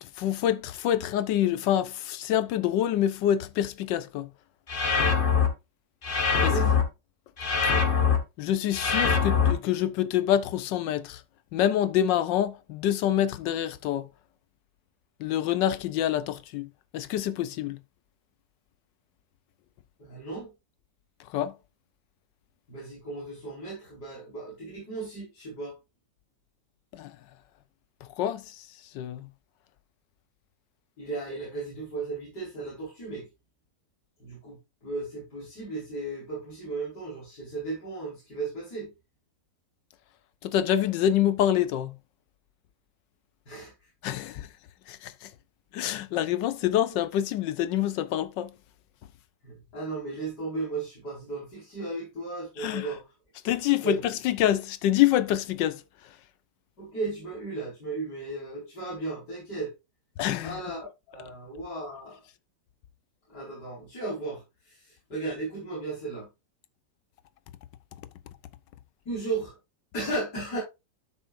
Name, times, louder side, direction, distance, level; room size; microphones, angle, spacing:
voice 1, 0.0-4.3 6.4-6.5 8.4-11.2 11.5-14.1 15.2-16.7 16.9-17.8 21.3-21.5 26.9-27.1 28.2-28.6 28.9-29.3 40.4-41.9 44.0-44.5 44.9-45.3 45.7-48.5 52.6-52.9 53.4-55.8 60.2-60.6, left 11 dB, 80° left, 1.3 m, -26 dB
sound 1, 4.7-5.5 6.0-6.8 7.4-8.2 8.7-9.5, left 6 dB, 35° left, 1.3 m, -23 dB
voice 2, 6.5-6.8 20.0-20.5 22.7-25.8 31.0-33.3 34.2-38.9 43.5-43.7 49.4-53.1 53.8-54.0 56.8-59.7 60.4-60.8 61.1-62.2 63.3-66.3 69.1-69.5 69.9-70.6, right 3 dB, 60° left, 5.2 m, -35 dB
12.0 x 6.3 x 2.5 m
omnidirectional pair, 2.0 m